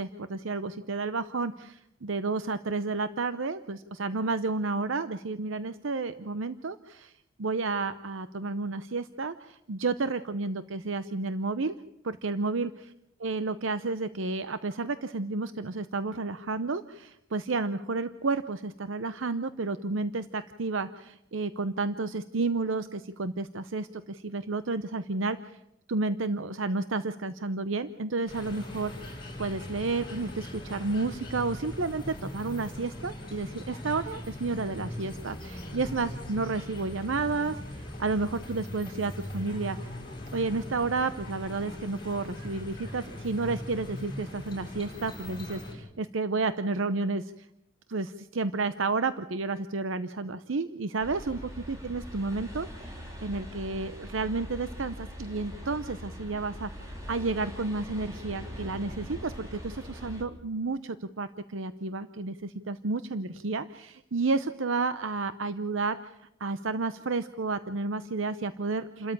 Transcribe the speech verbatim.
por decir algo, si te da el bajón de dos a tres de la tarde, pues, o sea, no más de una hora, decir, mira, en este momento voy a, a tomarme una siesta. Yo te recomiendo que sea sin el móvil, porque el móvil eh, lo que hace es de que, a pesar de que sentimos que nos estamos relajando, pues sí, a lo mejor el cuerpo se está relajando, pero tu mente está activa eh, con tantos estímulos, que si contestas esto, que si ves lo otro, entonces al final tu mente no, o sea, no estás descansando bien. Entonces a lo mejor puedes leer, ponerte a escuchar música o simplemente tomar una siesta y decir, esta hora es mi hora de la siesta. Y es más, no recibo llamadas, a lo mejor tú les puedes decir a tu familia, oye, en esta hora, pues la verdad es que no puedo recibir visitas. Si no les quieres decir que estás en la siesta, pues les dices, es que voy a tener reuniones pues siempre a esta hora porque yo las estoy organizando así. Y sabes, un poquito y tienes tu momento en el que realmente descansas y entonces así ya vas a, a llegar con más energía que la necesitas porque tú estás usando mucho tu parte creativa, que necesitas mucha energía y eso te va a ayudar a estar más fresco, a tener más ideas y a poder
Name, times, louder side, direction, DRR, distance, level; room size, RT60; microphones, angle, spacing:
voice 1, 0.0-7.1 7.4-11.7 12.0-12.9 13.2-25.6 25.9-28.9 29.4-39.9 40.3-47.5 47.9-69.1, right 3 dB, 75° right, 12 dB, 0.8 m, -31 dB
sound 1, 28.3-45.7, left 1 dB, 25° left, 7.6 m, -40 dB
sound 2, 51.0-60.2, equal, 15° right, 4.0 m, -42 dB
29.0 x 13.0 x 9.0 m, 0.84 s
head